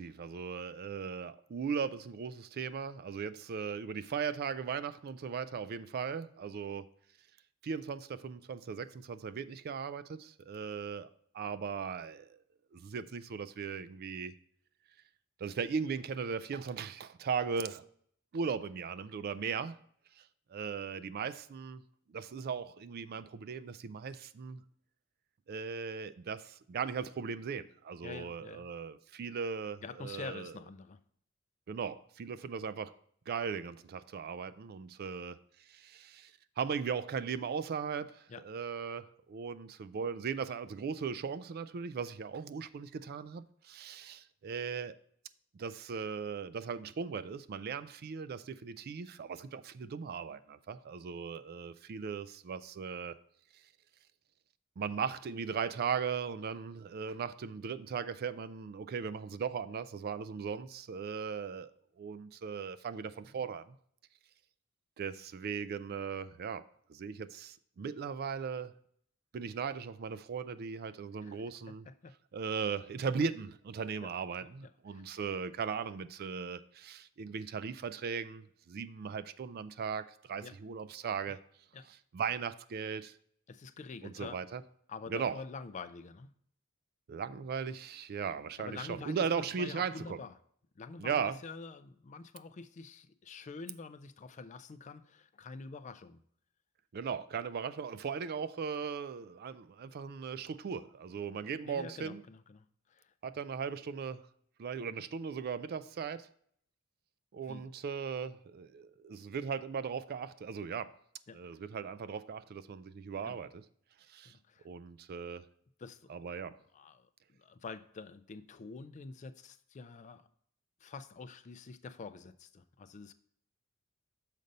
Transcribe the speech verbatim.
Also, äh, Urlaub ist 'n großes Thema. Also, jetzt, äh, über die Feiertage, Weihnachten und so weiter auf jeden Fall. Also, vierundzwanzigster, fünfundzwanzigster, sechsundzwanzigster wird nicht gearbeitet, äh, aber es ist jetzt nicht so, dass wir irgendwie dass ich da irgendwen kenne, der vierundzwanzig Tage Urlaub im Jahr nimmt oder mehr. Äh, die meisten das ist auch irgendwie mein Problem, dass die meisten, äh, das gar nicht als Problem sehen. Also, Ja, ja, ja, ja. äh, viele, Die Atmosphäre ist 'ne äh andere. genau, viele finden das einfach geil, den ganzen Tag zu arbeiten und, äh, haben irgendwie auch kein Leben außerhalb, Ja. äh, und wollen sehen das als große Chance natürlich, was ich ja auch ursprünglich getan habe, äh, dass, äh, das halt 'n Sprungbrett ist. Man lernt viel, das definitiv, aber es gibt ja auch viele dumme Arbeiten einfach. Also, äh, vieles, was, äh man macht irgendwie drei Tage und dann, äh, nach dem dritten Tag erfährt man: „Okay, wir machen's doch anders, das war alles umsonst“, äh, und, äh, fangen wieder von vorne an. Deswegen, äh, ja, sehe ich jetzt mittlerweile bin ich neidisch auf meine Freunde, die halt in so 'nem großen, äh, etablierten Unternehmen Ja, arbeiten ja. und, äh, keine Ahnung, mit, äh, irgendwelchen Tarifverträgen, sieben Komma fünf Stunden am Tag, Ja. dreißig Urlaubstage, Ja. Weihnachtsgeld Es ist und so geregelter, weiter. aber dafür Genau. langweiliger, ne? Langweilig, ja, Aber wahrscheinlich schon. Und langweilig halt auch manchmal schwierig ja auch reinzukommen. wunderbar. Langeweile ist Ja. ja manchmal auch richtig schön, weil man sich drauf verlassen kann, keine Überraschung. Genau, keine Überraschung und vor allen Dingen auch, äh, ein einfach 'ne Struktur. Also, man geht Ja, morgens genau, hin, genau, genau. hat dann 'ne halbe Stunde vielleicht oder 'ne Stunde sogar Mittagszeit Wie und, äh, es wird halt immer darauf geachtet also, ja, äh, Ja. es wird halt einfach drauf geachtet, dass man sich nicht Genau. überarbeitet Genau. und, äh Das aber ja. weil da den Ton, den setzt ja fast ausschließlich der Vorgesetzte. Also, es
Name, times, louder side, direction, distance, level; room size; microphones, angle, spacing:
voice 1, 0.0-6.9 7.6-11.1 11.3-12.4 12.7-14.3 15.4-17.9 18.3-19.8 20.2-20.3 20.5-21.8 22.1-24.6 25.5-30.5 31.7-32.9 33.3-45.0 45.5-53.2 54.8-61.7 62.0-63.8 65.0-66.6 66.9-68.7 69.3-71.9 72.3-81.4 82.1-83.2 84.0-84.6 85.1-85.4 87.1-90.2 91.0-91.4 96.9-102.2 103.2-104.3 104.6-106.3 107.3-110.9 111.3-113.6 114.1-114.3 114.6-115.4 116.1-116.5, right 6 dB, 45° right, 0.3 m, -38 dB
voice 2, 28.0-28.7 29.8-31.0 38.3-38.4 71.2-72.1 74.0-74.1 74.4-74.5 74.9-75.0 80.4-80.6 81.3-81.4 81.7-81.9 83.5-84.4 84.9-86.3 88.6-90.3 90.8-96.2 101.6-103.1 107.5-107.7 111.3-111.4 113.2-113.4 114.2-114.7 115.8-116.2 116.7-120.3 120.8-123.1, left 4 dB, 35° left, 0.4 m, -47 dB
6.6 x 5.2 x 4.0 m
head